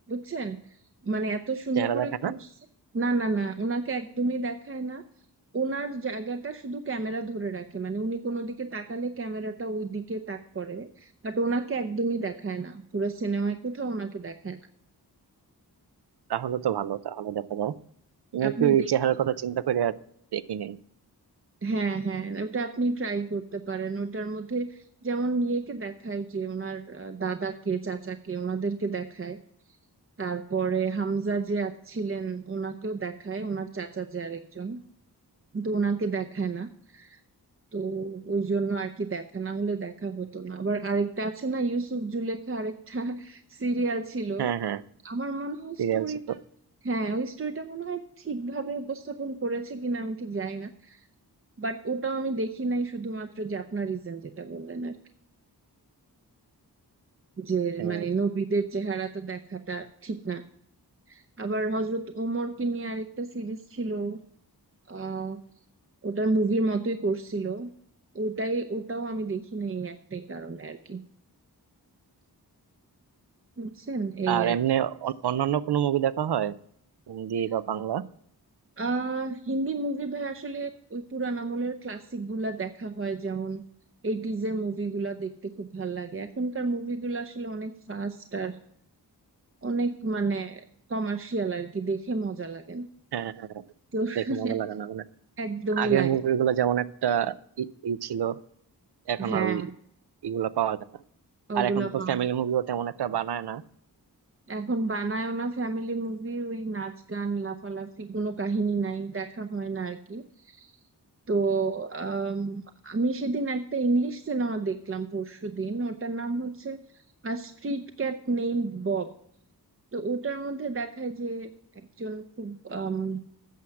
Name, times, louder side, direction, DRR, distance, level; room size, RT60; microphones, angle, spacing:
voice 1, 0.1-0.8 1.0-2.5 2.9-5.0 5.5-14.6 18.4-18.9 21.6-29.4 30.2-34.8 35.5-37.2 37.7-44.5 45.0-46.4 46.8-51.0 51.6-55.0 57.4-60.4 61.1-64.2 64.9-65.4 66.0-67.7 68.1-71.0 73.6-74.6 78.8-83.6 84.0-88.6 89.6-92.9 93.9-94.6 95.4-96.2 99.2-99.7 101.5-102.2 104.5-110.7 111.3-119.1 119.9-121.5 121.8-123.2, right 3 dB, 35° right, 6 dB, 0.6 m, -30 dB
voice 2, 1.8-2.3 16.3-17.7 18.3-19.9 20.3-20.8 44.4-44.8 45.8-46.1 57.8-58.1 74.3-76.5 77.1-78.0 93.1-93.6 94.2-95.0 95.8-98.4 99.1-99.6 100.2-100.8 101.5-103.6, right 10 dB, 80° right, 17 dB, 0.5 m, -27 dB
9.3 x 6.4 x 5.8 m, 0.68 s
wide cardioid pair, 55°, 40 cm